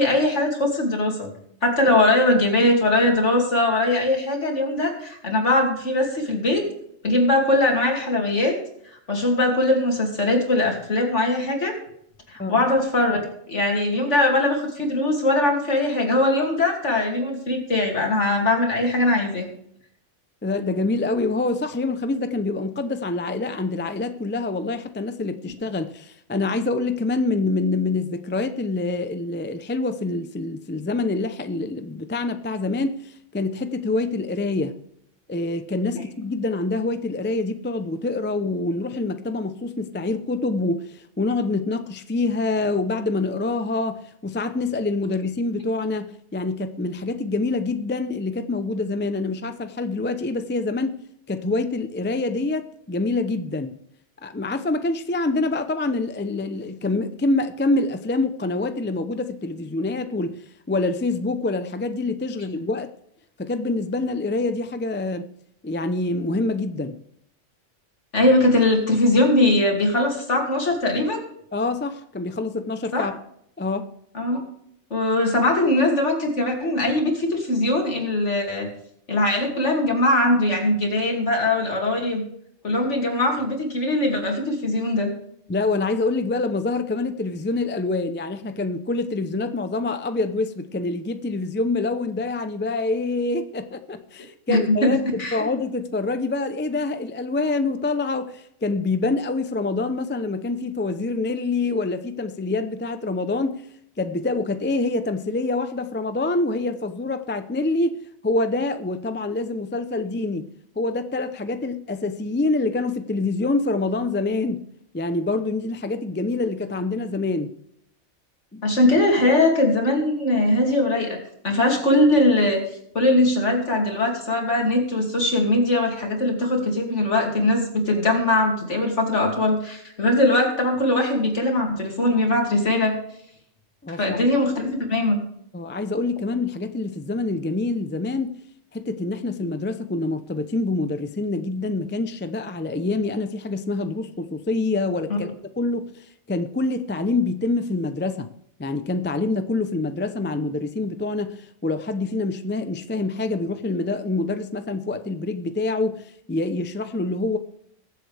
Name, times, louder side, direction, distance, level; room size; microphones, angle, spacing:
voice 1, 0.0-1.3 1.6-6.6 7.0-8.6 9.1-11.7 12.3-13.2 13.5-19.5 68.1-71.2 72.9-73.1 74.1-74.4 74.9-78.7 79.1-82.2 82.6-85.1 94.5-95.4 118.6-121.2 121.4-122.6 122.9-133.0 134.0-135.2 145.1-145.2, left 1 dB, 70° left, 3.0 m, -21 dB
voice 2, 20.4-34.8 35.3-50.9 51.3-53.7 54.2-60.4 60.7-62.9 63.4-65.3 65.6-66.9 71.5-73.1 73.6-73.9 85.5-103.6 104.0-108.0 108.2-110.5 110.8-114.6 114.9-117.5 118.5-118.6 133.8-134.3 135.5-138.3 138.7-145.3 145.6-148.3 148.6-157.4, left 3 dB, 15° left, 0.5 m, -26 dB
21.5 x 7.9 x 3.4 m
omnidirectional pair, 1.3 m